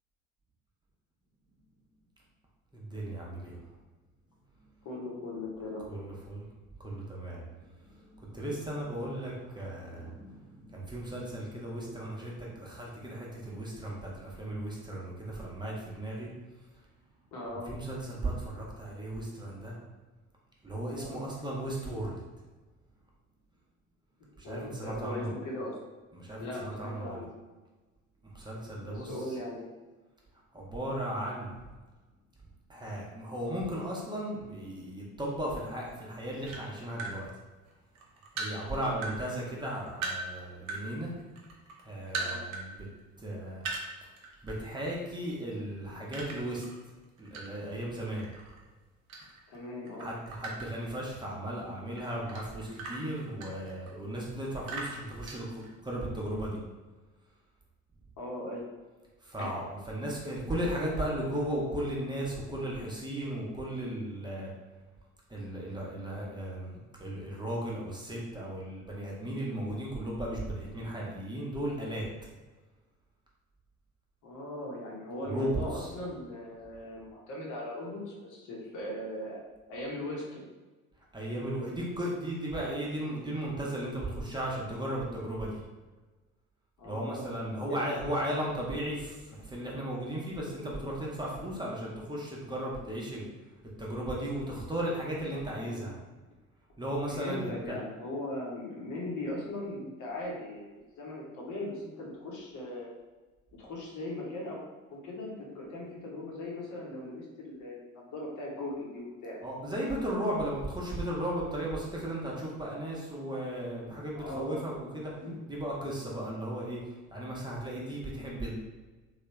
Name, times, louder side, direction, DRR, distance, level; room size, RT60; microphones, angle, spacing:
voice 1, 2.7-3.6 5.9-6.4 6.8-16.3 17.7-19.7 20.6-22.2 24.4-25.3 26.1-27.2 28.2-29.3 30.5-31.5 32.7-37.3 38.3-41.1 41.8-42.9 43.2-43.7 44.4-46.6 47.2-48.3 50.0-56.6 59.2-64.5 65.3-72.1 75.2-75.9 81.1-85.6 86.8-93.2 93.8-95.9 96.8-97.7 109.4-115.2 115.5-118.5, right 1 dB, 10° right, -4 dB, 0.9 m, -36 dB
voice 2, 4.8-6.1 17.3-17.7 21.0-21.2 24.2-25.8 26.4-27.3 28.9-29.7 38.8-39.0 42.2-42.4 49.5-50.1 58.2-58.7 59.4-59.5 74.2-79.4 79.7-80.5 86.8-87.9 95.5-95.9 97.1-100.6 101.0-102.9 103.6-104.6 104.9-109.4 114.2-114.6 115.2-115.4, left 1 dB, 45° left, -3 dB, 1.0 m, -39 dB
sound 1, 36.5-37.2 37.7-39.2 39.5-40.8 41.2-42.7 43.0-43.1 43.6-44.6 44.9-45.1 46.1-47.7 48.2-49.6 49.9-51.5 52.0-54.0 54.6-56.0, right 3 dB, 70° right, 0.7 m, -39 dB
3.1 x 2.3 x 3.1 m, 1.2 s
figure-of-eight pair, 55°, 41 cm